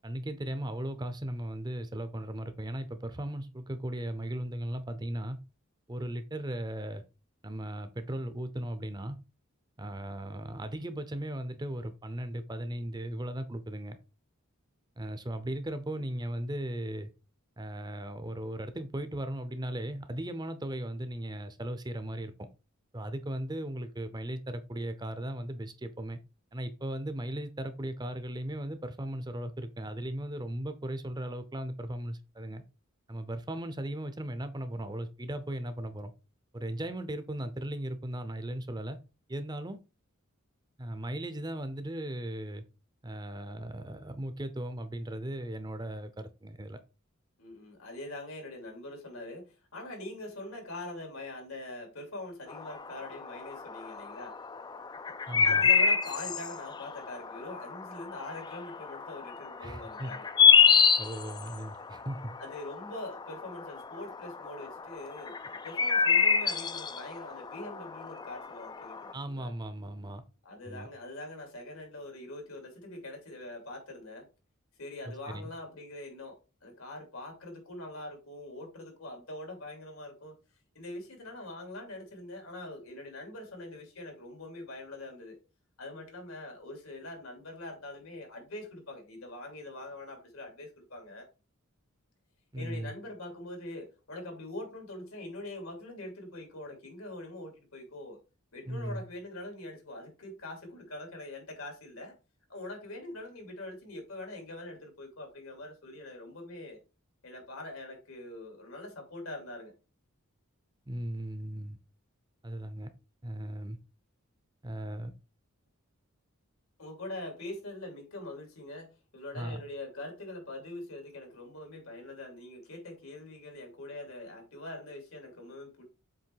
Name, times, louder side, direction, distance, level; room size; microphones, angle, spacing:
voice 1, 0.0-5.4 5.9-7.0 7.4-9.2 9.8-14.0 15.0-17.1 17.6-22.3 22.9-26.2 26.5-32.6 33.1-36.1 36.5-39.0 39.3-39.8 40.8-42.6 43.0-46.8 55.3-55.7 59.6-60.1 61.0-62.3 69.1-70.2 70.7-70.9 75.1-75.5 92.5-92.9 98.6-99.0 110.9-111.8 112.4-112.9 113.2-113.8 114.6-115.1 119.3-119.6, right 1 dB, 20° right, 0.7 m, -37 dB
voice 2, 47.4-54.4 55.2-60.3 61.4-61.6 62.4-69.5 70.4-74.3 74.8-80.4 80.7-85.4 85.8-91.3 92.6-98.2 98.5-102.1 102.5-106.8 107.2-109.7 116.8-125.8, left 2 dB, 85° left, 2.8 m, -43 dB
sound 1, 52.5-69.1, left 6 dB, 20° left, 0.4 m, -28 dB
7.7 x 3.2 x 4.6 m
head